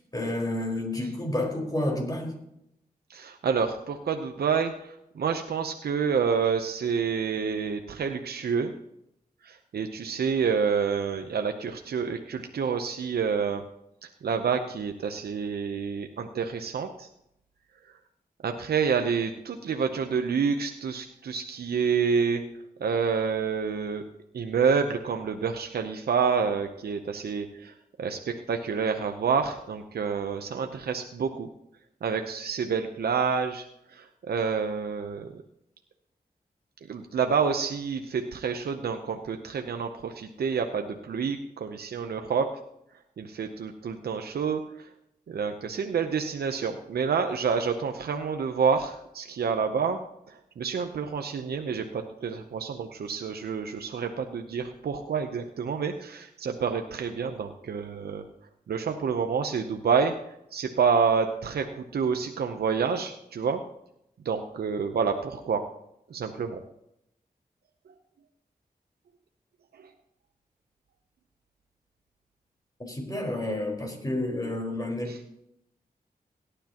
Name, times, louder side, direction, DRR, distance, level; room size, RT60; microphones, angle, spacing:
voice 1, 0.1-2.3 72.8-75.1, left 1 dB, 25° left, 1 dB, 4.7 m, -30 dB
voice 2, 3.1-8.7 9.4-13.6 14.2-17.1 18.4-22.4 22.8-24.0 24.3-27.7 28.0-31.5 32.0-33.6 33.9-35.3 36.9-42.5 43.2-44.9 45.3-50.0 50.3-58.2 58.7-60.1 60.5-63.6 64.2-65.6 66.1-66.6 69.8-69.9 75.1-75.2, right 6 dB, 85° right, 5 dB, 0.8 m, -28 dB
17.5 x 10.0 x 3.0 m, 0.78 s
cardioid pair, 50°, 16 cm